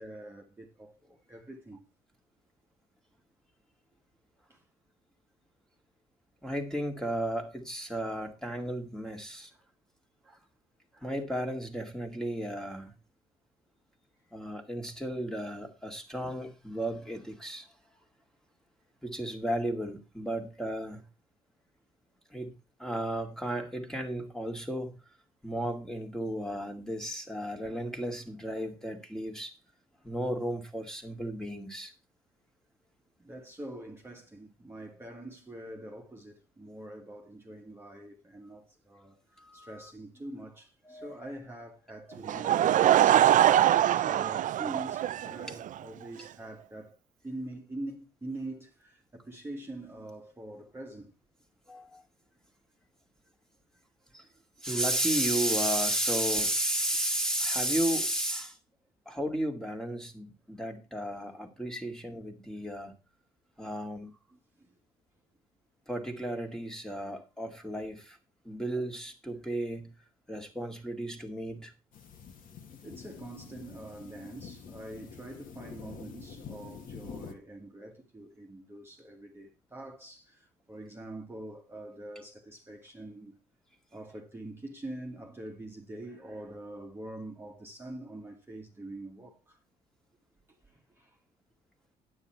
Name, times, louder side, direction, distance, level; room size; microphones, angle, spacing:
voice 1, 0.0-1.8 4.5-4.6 33.2-39.2 39.5-43.6 43.9-47.0 47.2-51.1 64.3-64.7 72.8-83.4 83.9-89.6 90.5-91.2, right 1 dB, 15° right, 1.6 m, -44 dB
voice 2, 6.4-9.5 10.3-10.4 11.0-12.9 14.3-17.7 19.0-21.0 22.3-25.0 25.4-29.6 30.0-31.9 39.4-39.9 40.9-41.1 42.3-42.5 51.7-52.0 54.1-54.3 54.6-58.6 59.1-62.9 63.6-64.1 65.9-68.2 68.5-69.9 70.3-71.7, right 1 dB, 5° left, 2.0 m, -33 dB
Laughter / Crowd, 42.2-45.8, right 11 dB, 50° right, 0.5 m, -23 dB
sound 1, 71.9-77.3, left 6 dB, 55° left, 1.8 m, -46 dB
9.7 x 8.7 x 4.4 m
cardioid pair, 110°, 17 cm